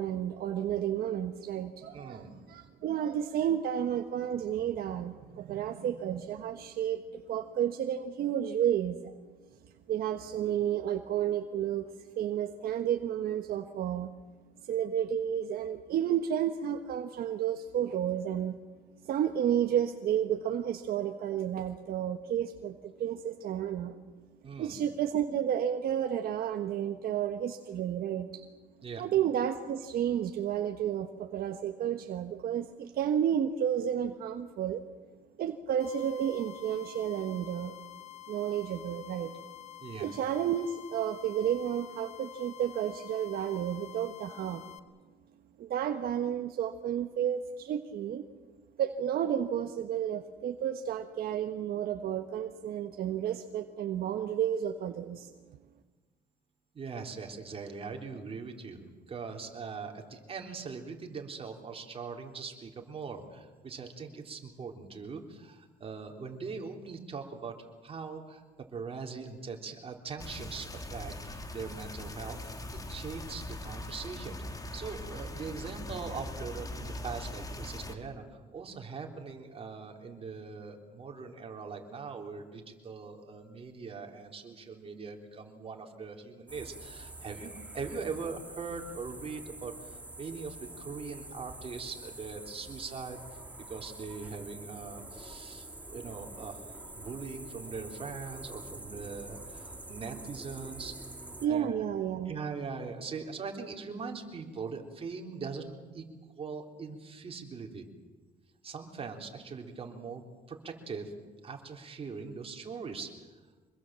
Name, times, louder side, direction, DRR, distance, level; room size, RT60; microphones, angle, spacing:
voice 1, 0.0-9.1 9.9-14.1 14.6-18.6 19.0-24.0 24.6-28.5 29.0-34.8 35.4-37.7 38.3-39.3 40.0-44.7 45.6-48.3 48.8-55.3 101.4-102.3, right 9 dB, 60° right, 6 dB, 1.3 m, -31 dB
voice 2, 1.9-2.3 24.4-24.7 28.8-29.0 39.8-40.1 56.7-68.4 68.7-78.2 78.5-93.2 93.7-101.0 101.4-101.7 102.3-106.0 106.4-107.9 108.6-111.1 111.4-113.3, right 5 dB, 35° right, 2 dB, 3.7 m, -41 dB
sound 1, 35.8-44.8, left 14 dB, 45° left, 1.4 m, -48 dB
sound 2, 70.2-77.9, left 1 dB, 20° left, 2.3 m, -41 dB
sound 3, 86.5-101.5, right 2 dB, 10° right, 1.9 m, -46 dB
25.5 x 21.5 x 7.6 m, 1.3 s
cardioid pair, 110°, 17 cm